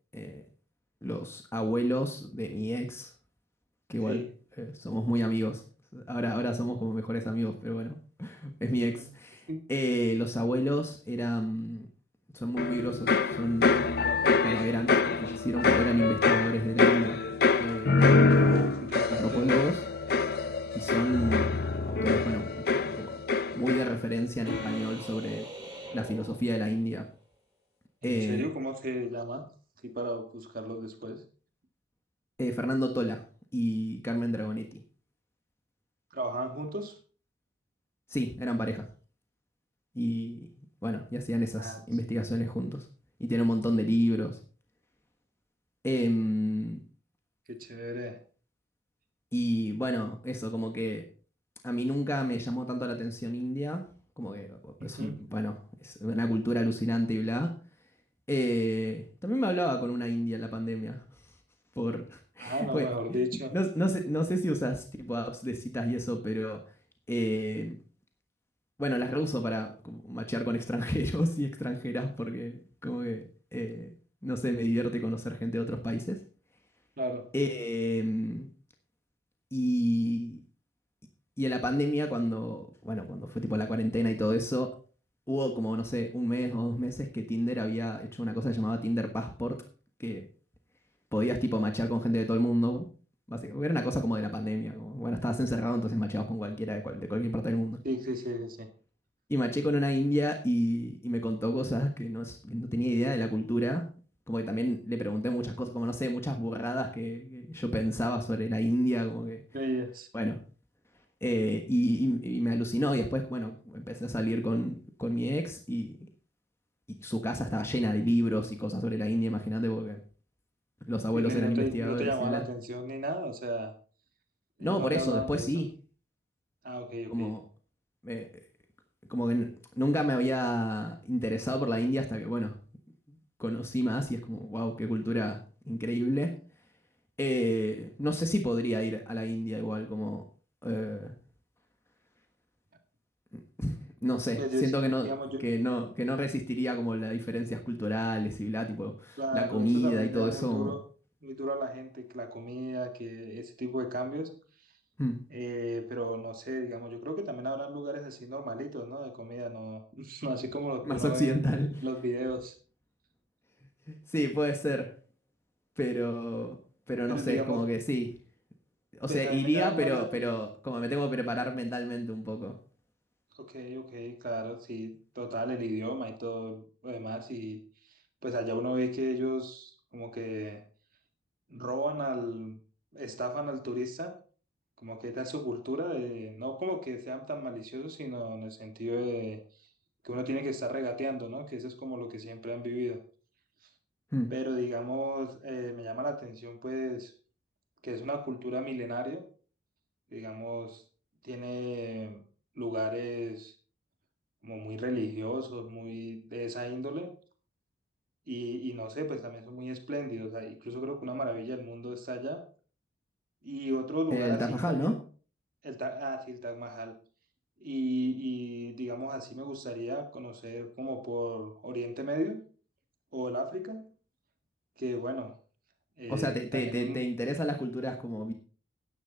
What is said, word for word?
eh, los abuelos de mi ex, que igual Sí. eh, somos muy amigos. Ahora, ahora somos como mejores amigos, pero bueno, es mi ex. Eh, los abuelos eran, son muy, muy grosos, son, bueno, eran, hicieron, eran investigadores de la India, eh, antropólogos, y son autores, bueno, muy de referencia en español sobre la filosofía de la India. ¿En serio? Eh, ¿Cómo se llama? Sí, para buscarlo después. eh, Fernando Tola y Carmen Dragonetti. ¿Trabajaban juntos? Sí, eran pareja. Y bueno, y hacían esas Ah, investigaciones juntos. Y tienen un montón de libros. Em, qué chévere. y bueno, eso, como que a mí nunca me llamó tanto la atención India. Como que es Ujú. un- bueno, es una cultura alucinante y bla. Eh, también me hablaba con una india en la pandemia. Por, Ah, no, pues, mejor no, dicho. no sé, no sé si usas tipo apps de citas y eso, pero eh, bueno, las reuso para como machear con extranjeros y extranjeras porque como que, eh, no sé, me divierte conocer gente de otros países. Claro. Eh, y, y en la pandemia, cuando, bueno, cuando fue tipo la cuarentena y todo eso, hubo como, no sé, un mes o dos meses que Tinder había hecho una cosa llamada Tinder Passport, que podías tipo machear con gente de todo el mundo. Básicamente, era una cosa como de la pandemia. Como, bueno, estabas encerrado, entonces macheabas con cualquiera de, cual- de cualquier parte del mundo. Sí, sí, sí, sí, sí. Y maché con una india y, y me contó cosas que no, es- no tenía idea de la cultura. Como que también le pregunté muchas cosas, como no sé, muchas burradas que, que yo pensaba sobre la India, como que, Bellas. bueno. Eh, y, y- y me alucinó y después, bueno, empecé a salir con, con mi ex y, y su casa estaba llena de libros y cosas sobre la India, imagínate, porque los Y abuelos que eran no te, no te investigadores y llamaba la bla. atención ni nada, o sea, y No, no por te eso, hablaban después de eso. sí, Ah, ok, ok. como, eh, como que n- nunca me había interesado por la India hasta que, bueno, conocí más y es como, wow, qué cultura increíble. Eh, no sé si podría ir a la India igual, como, eh, no sé, Pues yo siento que sí, no, digamos, yo, que no, que no resistiría como las diferencias culturales y bla, tipo, la claro, eso comida y también le todo da muy eso. duro, muy duro a la gente, que la comida, que ese tipo de cambios. mm, Eh, pero no sé, digamos, yo creo que también habrá lugares así normalitos, ¿no? De comida, no, no así como lo que Más uno ve en occidental. los videos. Sí, puede ser, pero, pero no Pero sé, es como digamos, que sí. O sea, pues a mí me iría, llama más la pero, atención. pero como me tengo que preparar mentalmente un poco. Ok, ok, claro, sí, total, el idioma y todo lo demás. Y pues allá uno ve que ellos como que roban al, estafan al turista, como que esta es su cultura, de, no como que sean tan maliciosos, sino en el sentido de que uno tiene que estar regateando, ¿no? Que eso es como lo que siempre han vivido. Mm, Pero digamos, eh, me llama la atención pues que es una cultura milenaria, digamos, tiene lugares como muy religiosos, muy de esa índole. Y, y no sé, pues también son muy espléndidos. O sea, incluso creo que una maravilla del mundo está allá. Y otro lugar El Taj así Mahal, también, ¿no? el, Ta- ah, sí, el Taj Mahal. Y, y digamos así me gustaría conocer como por Oriente Medio o el África, que bueno, O sea, te, eh, te, también te, te un, interesan las culturas como...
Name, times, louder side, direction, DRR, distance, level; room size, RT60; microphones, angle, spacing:
voice 1, 1.0-3.1 3.9-4.3 4.6-5.6 5.9-11.9 12.3-13.9 14.4-17.2 17.6-18.1 19.2-19.8 20.2-20.4 20.7-21.6 21.9-23.1 23.5-25.5 25.9-27.1 28.0-28.5 32.4-33.2 33.5-34.8 38.1-38.9 39.9-40.5 40.8-42.9 43.2-44.4 45.8-46.8 49.3-51.0 51.6-53.8 54.2-55.5 55.8-57.5 58.3-61.0 61.8-63.2 63.5-66.6 67.1-67.8 68.8-73.9 74.2-76.2 77.3-78.5 79.5-80.4 81.4-84.7 85.3-89.6 90.0-90.3 91.1-92.9 93.3-97.8 99.3-103.8 104.3-109.4 110.1-110.4 111.2-116.0 117.0-120.0 120.9-122.4 124.6-125.7 127.1-127.4 128.0-128.3 129.1-132.5 133.4-135.4 135.6-136.3 137.2-140.2 140.6-141.1 143.6-145.1 145.4-150.8 155.0-155.2 160.9-161.8 163.9-164.9 165.8-166.6 166.9-168.1 168.9-172.5 194.1-194.3 214.1-214.9 226.1-228.3, equal, 15° left, 5 dB, 1.3 m, -30 dB
voice 2, 8.7-9.1 9.5-9.7 18.2-19.5 28.0-29.5 29.8-31.2 36.1-37.0 41.6-41.8 47.5-48.2 54.8-55.3 62.4-63.5 77.0-77.3 97.8-98.7 109.5-110.1 121.1-123.7 124.6-125.6 126.6-127.4 144.4-144.7 145.0-145.4 149.2-150.8 151.2-154.4 155.3-162.6 167.1-167.6 169.1-170.3 173.3-177.6 178.2-180.6 181.5-182.6 182.9-184.2 184.8-189.4 190.0-193.0 194.3-197.1 197.8-199.2 200.1-200.8 201.2-202.2 202.6-203.5 204.4-207.1 208.3-212.4 213.4-215.0 215.6-216.9 217.6-222.5 223.1-223.9 224.8-225.3 226.0-227.0, equal, 50° right, 6 dB, 1.9 m, -35 dB
sound 1, 12.6-24.2 24.5-25.0, left 4 dB, 55° left, 0.6 m, -26 dB
sound 2, 24.5-27.1, right 1 dB, 20° right, 5.1 m, -43 dB
13.0 x 10.0 x 4.1 m, 0.38 s
head